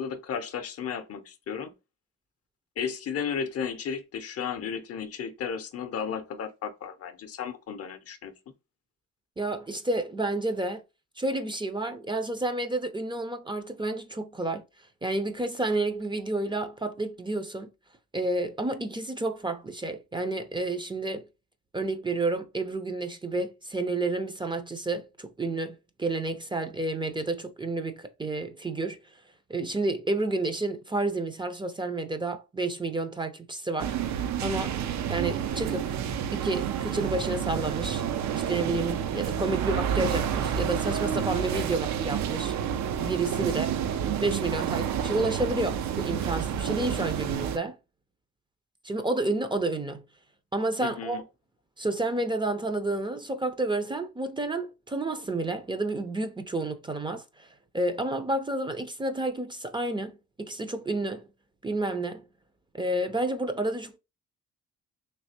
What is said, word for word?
Burada da karşılaştırma yapmak istiyorum. Eskiden üretilen içerikle şu an üretilen içerikler arasında dağlar kadar fark var bence. Sen bu konuda ne düşünüyorsun? Ya işte bence de şöyle bir şey var. Yani sosyal medyada ünlü olmak artık bence çok kolay. Yani birkaç saniyelik bir videoyla patlayıp gidiyorsun. Ee, ama ikisi çok farklı şey. Yani e, şimdi örnek veriyorum, Ebru Gündeş gibi senelerin bir sanatçısı, çok ünlü, geleneksel e, medyada çok ünlü bir e, figür. E, şimdi Ebru Gündeş'in farzi misal sosyal medyada beş milyon takipçisi var. Ama yani çıkıp iki kıçını başına sallamış, işte ne bileyim, ya da komik bir makyaj yapmış ya da saçma sapan bir videolar yapmış birisi bile beş milyon takipçiye ulaşabiliyor. Bu imkansız bir şey değil şu an günümüzde. Şimdi o da ünlü, o da ünlü. Ama Hı sen hı. o sosyal medyadan tanıdığını sokakta görsen muhtemelen tanımazsın bile, ya da bir, büyük bir çoğunluk tanımaz. Ee, ama baktığın zaman ikisinin de takipçisi aynı. İkisi de çok ünlü, bilmem ne. Ee, bence burada arada çok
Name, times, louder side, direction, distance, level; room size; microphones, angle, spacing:
voice 1, 0.0-1.7 2.8-8.3 50.8-51.2, left 7 dB, 50° left, 0.6 m, -34 dB
voice 2, 9.4-10.8 11.2-14.6 15.0-17.7 18.1-21.3 21.7-29.0 29.5-33.9 34.4-34.8 35.1-36.0 36.3-38.0 38.3-42.6 43.0-43.7 44.2-47.8 48.8-50.0 50.5-51.2 51.8-57.5 57.7-61.2 61.6-62.2 62.7-64.0, right 2 dB, 15° right, 0.5 m, -30 dB
sound 1, 33.8-47.6, right 8 dB, 65° right, 0.5 m, -29 dB
3.2 x 2.8 x 2.8 m
cardioid pair, 90°, 30 cm